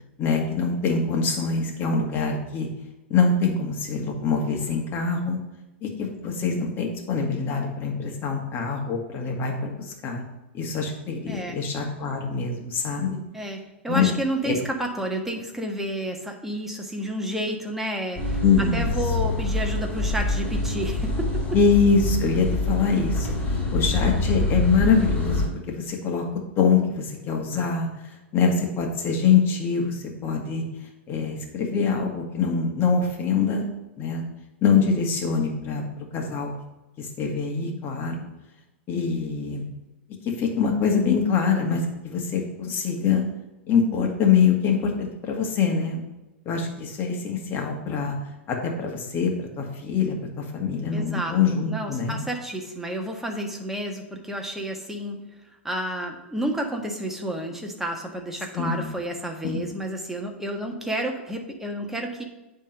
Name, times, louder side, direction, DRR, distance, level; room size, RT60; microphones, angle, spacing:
voice 1, 0.2-2.7 3.1-5.4 5.8-10.2 10.5-13.2 13.9-14.1 14.5-14.6 18.4-18.9 19.2-19.3 21.5-23.4 23.7-26.2 26.6-27.9 28.3-30.6 31.1-33.7 34.0-34.2 34.6-35.8 36.1-36.5 37.0-38.2 38.9-39.6 40.2-43.2 43.7-46.0 46.5-48.2 48.5-52.2 58.5-58.9 59.4-59.6, left 5 dB, 35° left, 1 dB, 2.0 m, -24 dB
voice 2, 11.3-11.6 13.3-18.4 18.7-21.4 50.9-51.3 51.6-55.2 55.6-62.2, right 1 dB, 5° right, 2 dB, 1.4 m, -30 dB
sound 1, 18.2-25.5, left 2 dB, 15° left, 2.9 m, -25 dB
9.0 x 3.8 x 6.7 m, 1.0 s
hypercardioid pair, 110°, 6 cm